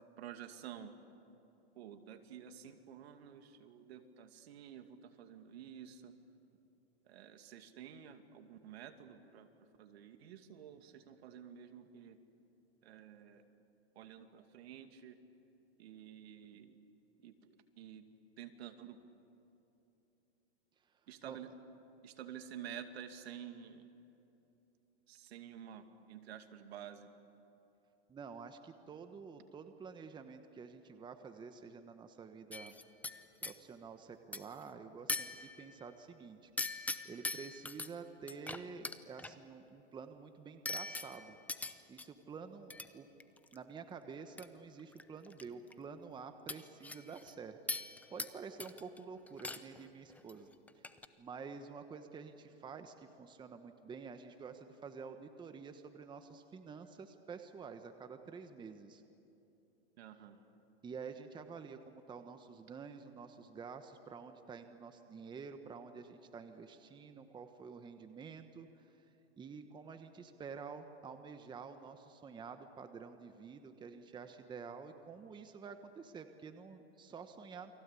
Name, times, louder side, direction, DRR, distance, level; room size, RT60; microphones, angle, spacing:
voice 1, 0.2-1.0 1.7-6.1 7.0-12.2 12.8-13.5 13.9-15.2 15.8-16.8 17.2-18.1 18.4-19.0 21.1-21.5 22.0-23.9 25.1-27.1 60.0-60.4, right 9 dB, 70° right, 7 dB, 2.4 m, -51 dB
voice 2, 28.1-32.7 33.4-36.5 37.0-41.4 41.9-43.1 43.5-59.0 60.8-69.1 69.4-77.7, right 5 dB, 15° right, 8 dB, 1.2 m, -49 dB
sound 1, 32.5-33.6 34.3-34.6 35.1-35.8 36.6-37.9 38.3-39.3 40.7-42.1 42.7-42.9 43.2-43.6 44.4-44.5 44.8-45.4 45.7-45.8 46.5-47.3 47.7-48.3 48.6-49.0 49.3-49.8 50.1-50.3 50.7-51.1, left 3 dB, 5° left, 0.7 m, -41 dB
29.5 x 23.5 x 8.4 m, 2.9 s
hypercardioid pair, 135°, 33 cm